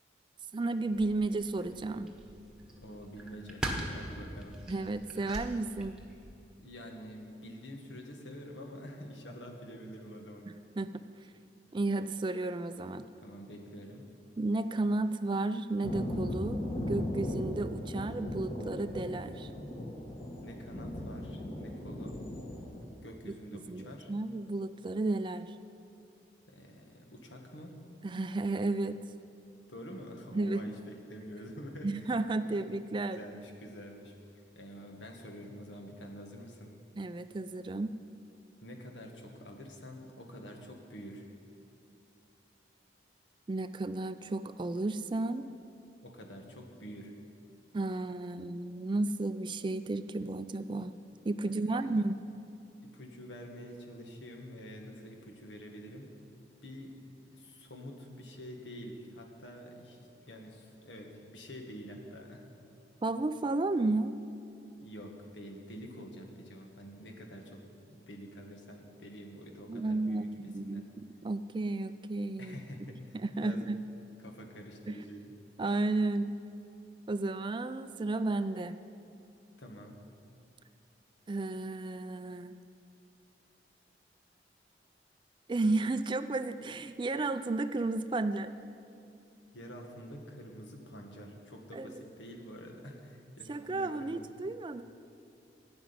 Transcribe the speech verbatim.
Sana bir bilmece soracağım. O bilmece. Hadi bakalım. Evet, sever misin? Yani bildiğim sürece severim ama inşallah bilebilirim o zaman. İyi, hadi soruyorum o zaman. Tamam, bekliyorum. Ne kanat var ne de kolu, gökyüzünde uçar bulutları deler. Ne kanat var, ne kolu. Gökyüzünde Gökyüzünde uçar. uçar bulutları deler. Ee, uçak mı? Evet, Doğru mu? Oha, evet. hiç beklemiyordum. Tebrikler. Güzelmiş, güzelmiş. Ee, ben soruyorum o zaman, bir tane de hazır mısın? Evet, hazırım. Ne kadar çok alırsan o kadar çok büyür. Ne kadar çok alırsan, O kadar çok büyür. ha, nasıl bir şeydir ki bu acaba? İpucu var mı? İpucu vermeye çalışayım. Ee, nasıl ipucu verebilirim? Bir somut bir şey değil. Hatta hiç- yani s- evet, bir şey değil hatta. Hava falan mı? Yok, değil. Delik olacak bir cevap. Hani ne kadar çok delik alırsan deliğin boyu da o kadar büyür Hmm, gibisinden. okey, okey. Biraz kafa karıştırıcıydı. Aynen. O zaman sıra bende. Tamam. Ee, ya çok basit. Yer altında kırmızı pancar. Yer altında kırmızı pancar. Çok da basit değil bu arada. Ya, Şaka, bunu hiç duymadım.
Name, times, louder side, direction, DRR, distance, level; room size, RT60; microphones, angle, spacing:
voice 1, 0.5-2.1 4.7-6.0 10.8-11.1 11.7-13.0 14.4-16.6 16.9-19.5 23.3-25.6 28.0-29.0 30.3-30.7 31.8-33.2 37.0-37.9 43.5-45.5 47.7-51.0 51.2-52.2 63.0-64.2 69.7-72.6 73.1-73.8 74.9-75.0 75.6-76.4 77.1-78.8 81.3-82.6 85.5-88.5 91.7-92.0 93.5-94.8, right 2 dB, 25° right, 11 dB, 0.4 m, -33 dB
sound 1, 0.9-6.3, right 1 dB, 5° right, 1.2 m, -42 dB
voice 2, 2.8-4.6 6.6-10.5 13.2-14.1 20.4-22.2 23.0-24.1 26.5-27.8 29.7-32.1 32.4-32.8 33.1-34.1 34.5-36.7 38.6-41.3 46.0-47.1 51.6-52.0 52.8-56.1 56.6-57.0 57.3-62.6 64.8-70.8 72.4-73.7 74.2-75.4 79.6-80.0 89.5-94.3, equal, 85° left, 2 dB, 1.7 m, -47 dB
Thunder, 15.8-22.8, left 1 dB, 35° left, 1.5 m, -37 dB
14.0 x 6.2 x 9.7 m, 2.6 s
head